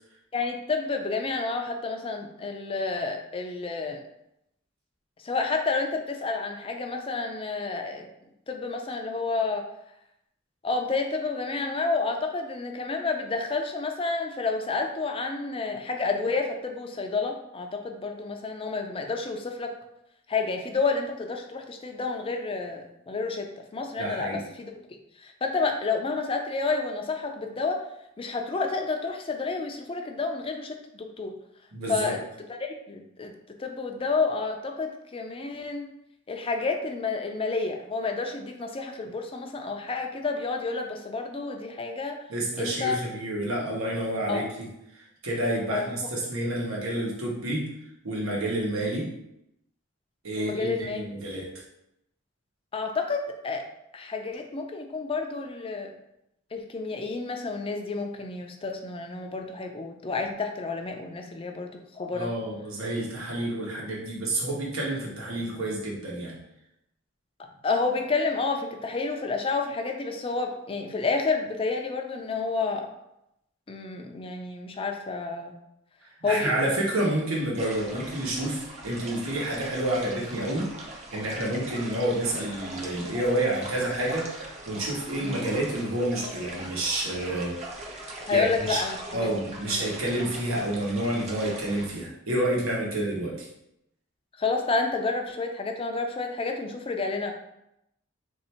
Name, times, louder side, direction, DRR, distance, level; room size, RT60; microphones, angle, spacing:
voice 1, 0.3-4.0 5.2-8.1 8.5-9.7 10.6-19.7 20.3-24.7 25.2-27.8 28.2-31.3 31.9-32.2 32.6-33.3 33.6-35.9 36.3-42.2 42.6-43.0 44.3-44.5 45.7-45.9 50.4-51.0 52.7-53.7 53.9-55.9 56.5-62.3 67.6-72.9 73.7-75.6 76.2-76.6 85.2-85.4 88.3-89.3 89.6-89.8 94.4-97.3, left 4 dB, 25° left, 3 dB, 0.4 m, -30 dB
voice 2, 24.0-24.4 31.7-32.1 42.3-44.5 45.2-47.7 48.0-49.1 50.2-51.4 62.1-66.4 76.2-80.7 81.1-87.5 88.3-88.8 89.1-93.5, right 1 dB, 90° right, -3 dB, 1.2 m, -29 dB
brook gurgling, 77.6-91.9, right 2 dB, 35° right, 0.7 m, -41 dB
3.3 x 2.7 x 4.3 m, 0.83 s
head